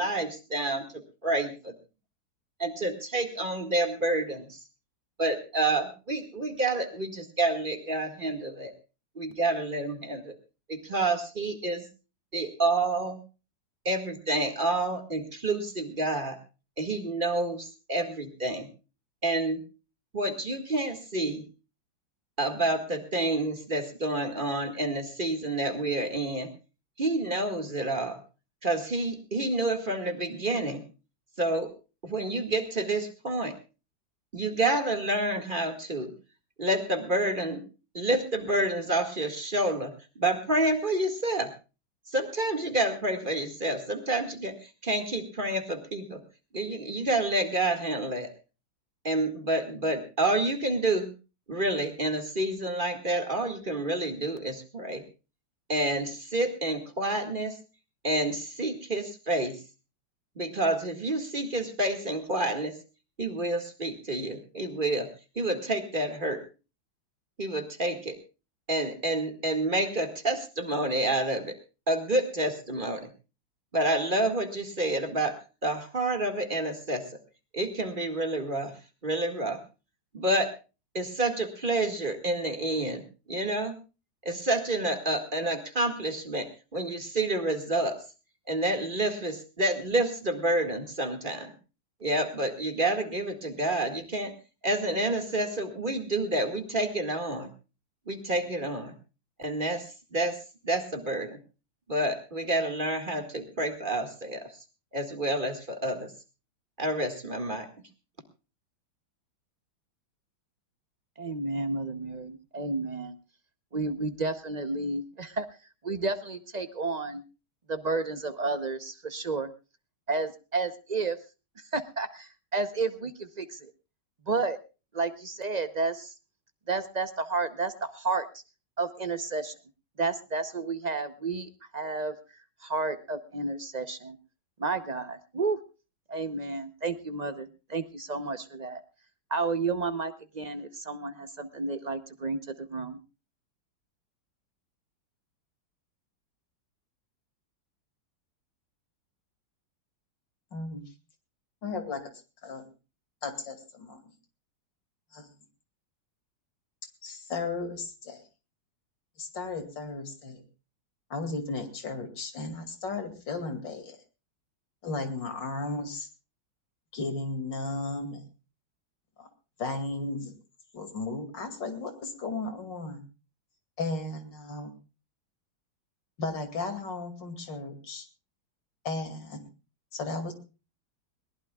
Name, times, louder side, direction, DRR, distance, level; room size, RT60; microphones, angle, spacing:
voice 1, 0.0-1.7 2.6-4.6 5.2-8.7 9.2-10.3 10.7-11.9 12.3-13.2 13.9-16.4 16.8-18.7 19.2-19.6 20.1-21.4 22.4-26.5 27.0-28.2 28.6-30.8 31.4-31.7 32.0-33.5 34.3-36.1 36.6-37.6 37.9-41.5 42.1-46.2 46.5-48.3 49.0-51.1 51.5-55.0 55.7-57.6 58.0-59.6 60.4-62.7 63.2-65.1 65.4-66.4 67.4-68.2 68.7-71.6 71.9-73.1 73.7-75.4 75.6-77.2 77.5-78.8 79.0-79.6 80.1-80.5 80.9-83.7 84.2-88.0 88.5-91.5 92.0-94.3 94.6-97.5 98.1-98.9 99.4-100.4 100.6-101.4 101.9-104.5 104.9-106.1 106.8-107.7, right 2 dB, 25° right, 5 dB, 2.0 m, -29 dB
voice 2, 111.2-113.2 113.7-115.5 115.8-117.2 117.7-119.5 120.1-121.2 121.7-123.7 124.3-124.6 124.9-126.1 126.7-128.4 128.8-129.5 130.0-132.1 132.6-134.2 134.6-135.6 136.1-138.8 139.3-143.0, right 3 dB, 50° right, 10 dB, 0.4 m, -31 dB
voice 3, 150.5-150.8 151.6-152.0 152.4-152.6 153.2-154.0 155.1-155.3 157.0-158.2 159.2-160.4 161.1-164.0 164.8-166.1 166.9-168.2 169.2-169.3 169.6-170.3 170.7-173.0 173.8-174.7 176.2-178.0 178.8-179.5 179.9-180.3, left 3 dB, 65° left, 7 dB, 3.1 m, -35 dB
21.0 x 19.0 x 2.4 m, 0.32 s
omnidirectional pair, 2.1 m